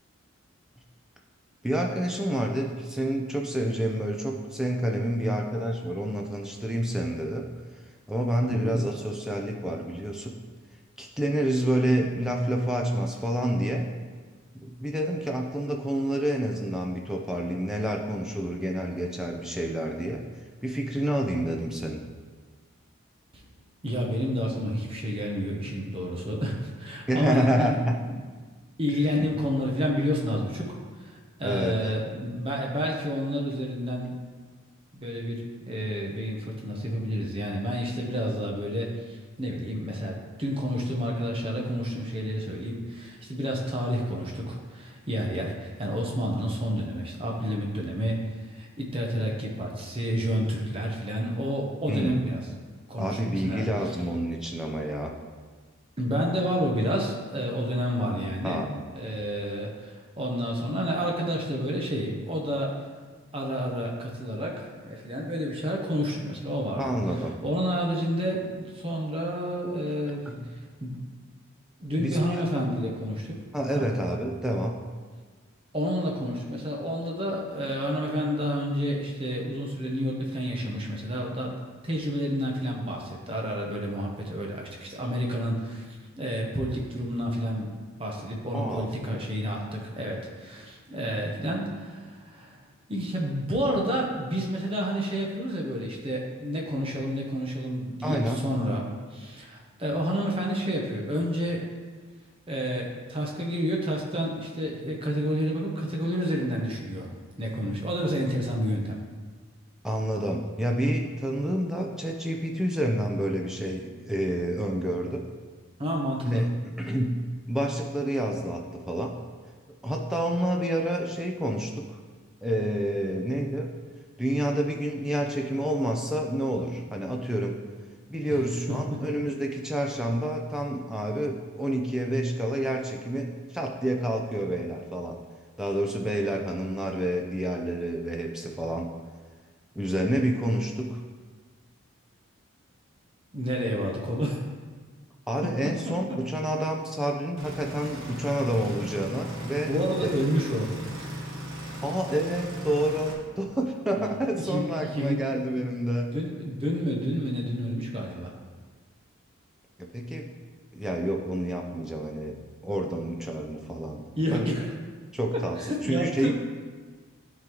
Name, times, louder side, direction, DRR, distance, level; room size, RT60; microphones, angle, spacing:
voice 1, 1.6-7.5 8.1-10.4 11.0-13.9 14.5-20.2 20.6-22.1 27.1-28.0 29.1-29.3 31.4-31.8 51.9-52.2 53.0-55.1 58.4-58.8 66.8-67.3 70.3-70.5 72.0-72.7 73.5-74.8 88.5-88.8 98.0-98.4 109.8-115.3 116.2-116.5 116.8-119.2 119.8-122.0 122.4-123.7 124.2-127.6 128.1-135.2 135.6-138.9 139.8-141.0 145.3-150.1 151.8-156.1 159.8-160.3 160.7-164.5 165.1-165.6 165.8-166.3, right 1 dB, ahead, 0 dB, 0.5 m, -28 dB
voice 2, 8.4-8.8 23.3-23.4 23.8-28.2 28.8-34.2 34.9-52.4 52.9-53.6 56.0-58.6 58.9-62.8 63.3-70.3 70.8-71.0 71.8-73.4 73.7-73.9 75.7-85.9 86.2-92.6 92.9-101.7 102.5-107.1 107.4-109.0 115.8-116.4 128.7-129.0 143.3-144.4 145.4-146.0 149.6-150.7 151.0-151.1 154.0-155.6 156.1-158.3 164.2-164.8 165.3-166.3, equal, 25° right, 0 dB, 0.8 m, -30 dB
sound 1, 147.4-153.1, equal, 65° right, 1.1 m, -38 dB
10.5 x 3.8 x 3.0 m, 1.5 s
head